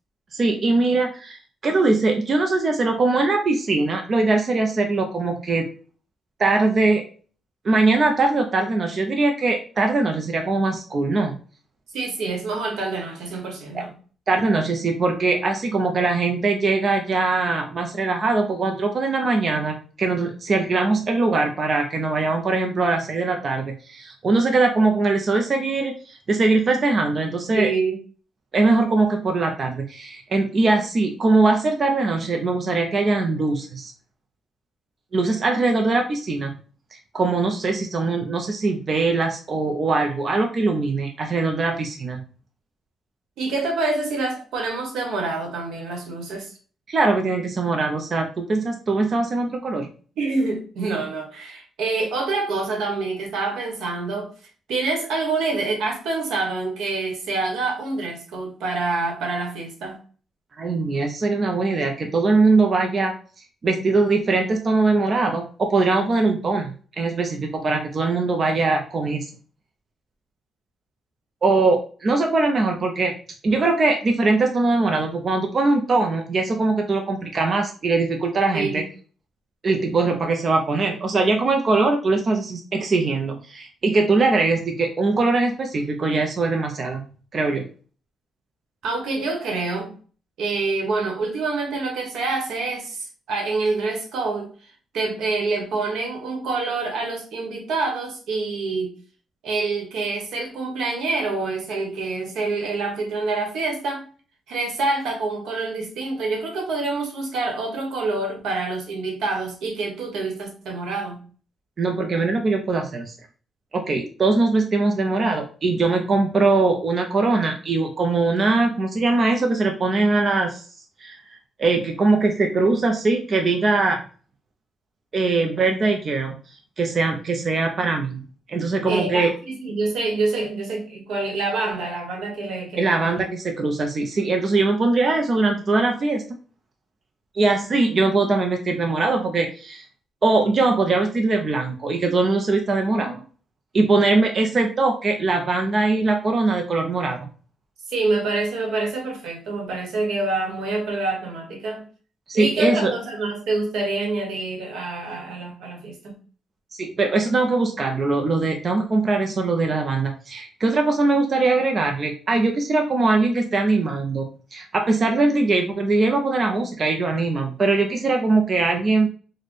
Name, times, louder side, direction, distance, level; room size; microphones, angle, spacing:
voice 1, 0.3-5.7 6.4-7.0 7.6-11.4 13.7-13.8 14.3-27.7 28.5-33.9 35.1-36.5 37.1-42.2 46.9-49.9 60.6-63.1 63.6-69.3 71.4-73.2 73.4-78.8 79.6-87.0 87.3-87.7 111.8-113.2 113.7-120.6 121.0-121.2 121.6-124.0 125.1-126.4 126.8-128.2 128.5-129.3 132.8-136.3 137.3-139.8 140.2-143.2 143.7-147.3 152.3-152.9 156.7-169.1, right 3 dB, 30° right, 0.4 m, -21 dB
voice 2, 11.9-13.9 27.5-28.0 43.4-46.5 50.2-54.3 54.7-60.0 78.5-78.8 88.8-89.9 90.4-94.5 94.9-98.9 99.4-104.0 104.5-111.2 128.9-133.2 147.9-151.8 152.3-156.1, right 3 dB, 85° right, 1.0 m, -26 dB
4.1 x 2.1 x 3.0 m
cardioid pair, 175°, 0 cm